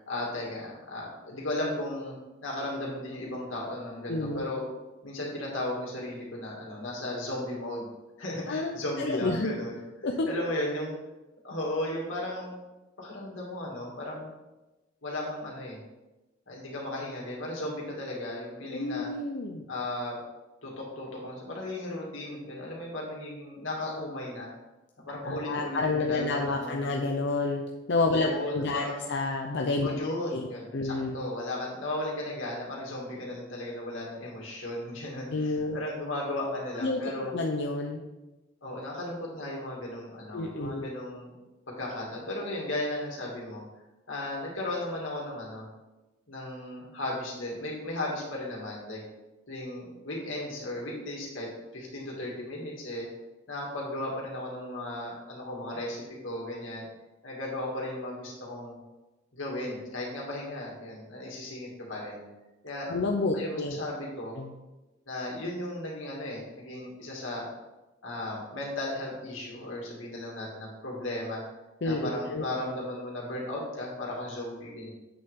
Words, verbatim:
Ah, teka, ah, di ko alam kung nakakaramdam din yung ibang tao ng ganito, Mm. pero minsan tinatawag ko sarili ko na ano, nasa zombie mode. Ah, Zombie talaga? lang, gano'n. Alam mo 'yun, yung oo, yung parang pakiramdam mo ano, parang wala kang ano, eh, ah, hindi ka makahinga ganyan, parang zombie ka talaga, yung feeling na, Hmm. ah, tutok-tutok lang sa parang nagiging routine, gano'n. Alam mo yung parang nagiging nakakaumay na, na parang Ah, paulit-ulit parang yung ginagawa nadadama ka mo. na gano'n, nawawalan ka Oo, ng na gana parang sa oh, bagay-bagay. 'yun, gan Mm. sakto, wala ka nawawalan ka ng gana, parang zombie ka na lang talaga na wala ng emosyon, gano'n. Ayun. Parang gumagawa ka na lang, Nakakalungkot pero naman 'yun. oo, nakakalungkot nga yung mga gano'ng ano, mga Mm. gano'ng pagkakataon. Pero ayun, gaya nga ng sabi mo, ah, nagkaroon naman ako ng ano, ng hobbies din. May may hobbies pa rin naman, like tuwing weekends or weekdays kahit fifteen to thirty minutes, eh, nakakapaggawa pa rin ako ng mga ano ko, mga recipe ko, ganiyan. Nagagawa ko pa rin yung mga gusto kong gawin kahit nga pahinga, 'yun, naisisingit ko pa rin. Kaya Ah, ayun, mabuti. masasabi ko Mm. na 'yun yung naging ano, eh, naging isa sa ah, mental health issue or sabihin na lang natin na problema na parang Mm. nararamdaman mo na burnout ka, para kang zombie, ganyan.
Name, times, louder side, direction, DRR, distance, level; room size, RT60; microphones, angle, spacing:
voice 1, 0.0-2.2 2.4-4.6 5.0-7.9 8.2-10.9 11.4-12.5 13.0-14.3 15.0-15.8 16.5-19.1 19.7-20.2 20.6-24.5 25.0-26.8 28.1-29.1 29.8-37.3 38.6-41.4 41.7-43.6 44.1-45.7 46.3-49.0 49.5-53.1 53.5-56.8 57.2-58.8 59.3-62.2 62.6-64.4 65.1-67.5 68.0-71.4 71.8-74.9, left 1 dB, 85° left, -3 dB, 2.4 m, -35 dB
voice 2, 4.1-4.4 8.5-9.5 10.0-10.3 18.7-19.6 25.2-27.6 27.9-30.0 30.3-30.5 30.7-31.2 35.3-35.8 36.8-37.0 37.3-38.0 40.3-40.8 62.9-63.8 64.4-64.5 71.8-72.5, left 3 dB, 60° left, 1 dB, 0.6 m, -29 dB
8.4 x 6.5 x 3.6 m, 1.1 s
head